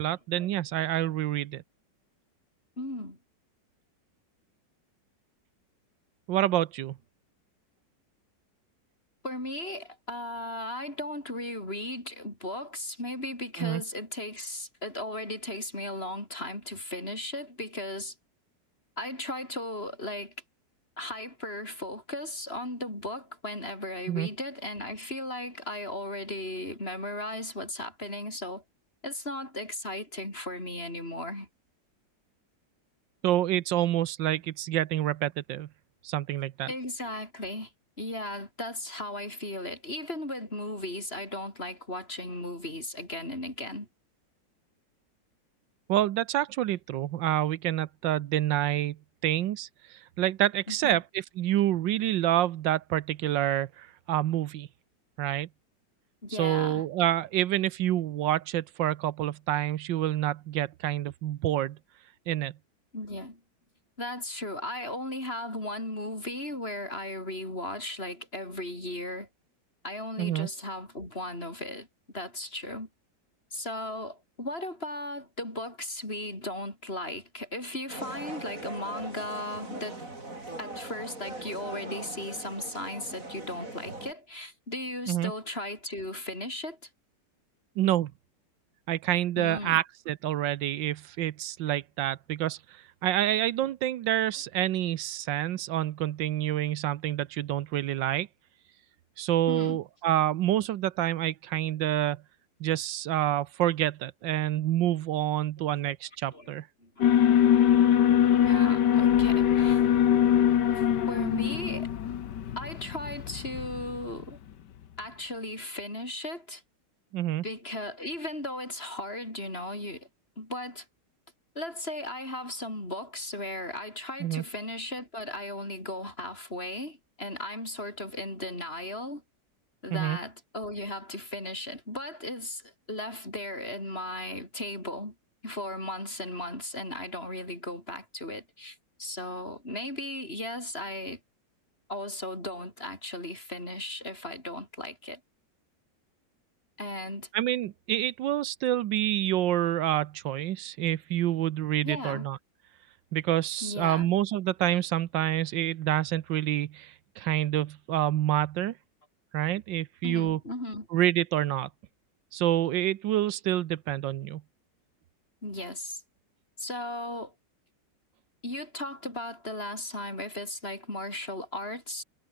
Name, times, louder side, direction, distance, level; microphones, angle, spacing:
voice 1, 0.0-1.6 6.3-7.0 13.6-13.8 24.1-24.3 33.2-35.7 36.0-36.7 45.9-49.0 49.2-54.7 55.2-55.5 56.4-61.8 62.3-62.5 70.2-70.5 85.1-85.3 87.8-88.1 88.9-92.6 93.0-98.3 99.2-102.2 102.6-106.7 117.1-117.4 124.2-124.4 129.9-130.2 147.3-152.4 153.1-158.7 159.3-160.4 160.9-161.7 162.3-164.4, right 13 dB, 80° right, 1.5 m, -27 dB
voice 2, 2.8-3.2 9.2-18.1 19.0-20.3 21.0-28.6 29.0-31.5 36.7-37.7 38.0-43.9 50.7-51.0 56.2-56.9 62.9-63.4 64.0-69.3 69.8-71.9 72.1-72.9 73.5-80.0 80.6-86.8 89.4-89.8 99.5-99.8 105.8-105.9 106.3-106.5 106.8-107.0 108.4-109.8 110.7-111.9 112.6-114.4 115.0-116.6 117.4-120.1 120.4-120.9 121.6-129.2 129.8-135.1 135.4-141.2 141.9-145.2 146.8-147.3 151.8-152.3 153.6-154.1 160.0-160.9 165.4-166.0 166.6-167.3 168.4-172.0, left 1 dB, 30° left, 7.5 m, -36 dB
sound 1, 77.9-84.1, right 2 dB, 45° right, 5.9 m, -41 dB
Alarm, 107.0-114.1, left 10 dB, 70° left, 1.7 m, -23 dB
omnidirectional pair, 2.0 m